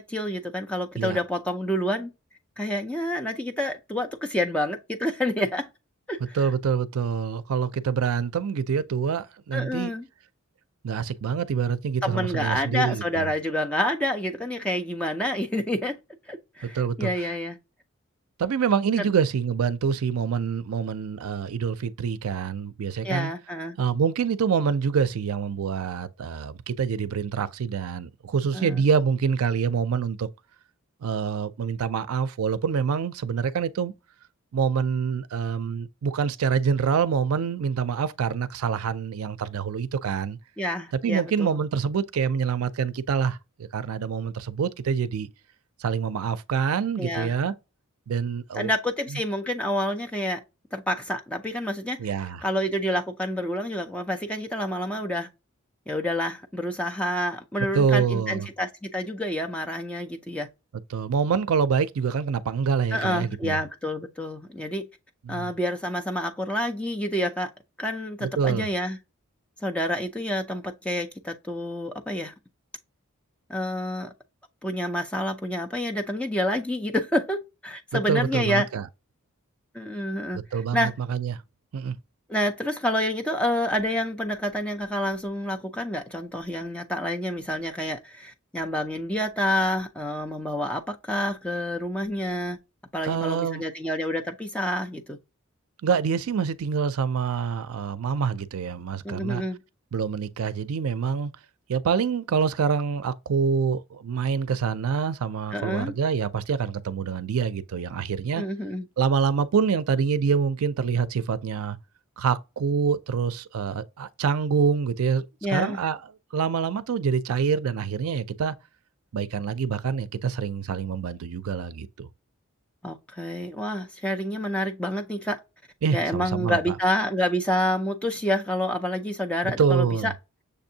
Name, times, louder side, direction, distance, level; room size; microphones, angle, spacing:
voice 1, 0.0-2.1 2.6-5.7 6.1-6.4 9.5-10.1 12.0-16.0 16.3-17.6 19.0-19.1 23.0-23.8 28.5-28.8 40.6-41.6 47.0-47.3 48.6-50.4 50.7-52.1 52.4-55.3 55.9-60.5 62.9-64.9 65.3-67.5 67.8-69.0 69.6-72.3 73.5-74.1 74.6-78.7 79.7-80.4 80.7-80.9 82.3-92.6 92.9-95.2 99.0-99.6 105.5-105.9 108.4-108.9 115.4-115.8 122.8-125.4 125.9-130.1, left 1 dB, 5° left, 0.5 m, -28 dB
voice 2, 6.3-9.9 10.8-13.3 16.6-17.3 18.4-23.3 23.8-30.3 31.0-33.9 34.5-40.4 41.0-45.3 45.8-47.5 48.1-48.7 49.1-49.2 52.0-52.4 57.7-58.5 60.9-63.6 65.3-65.5 68.2-68.7 77.9-78.9 80.3-81.4 81.7-82.0 93.0-93.6 95.8-99.4 99.9-101.3 101.7-108.4 109.0-111.8 112.2-116.0 116.3-118.5 119.1-122.1 125.8-126.7 129.4-130.1, right 6 dB, 80° right, 0.4 m, -26 dB
6.7 x 2.6 x 2.7 m
head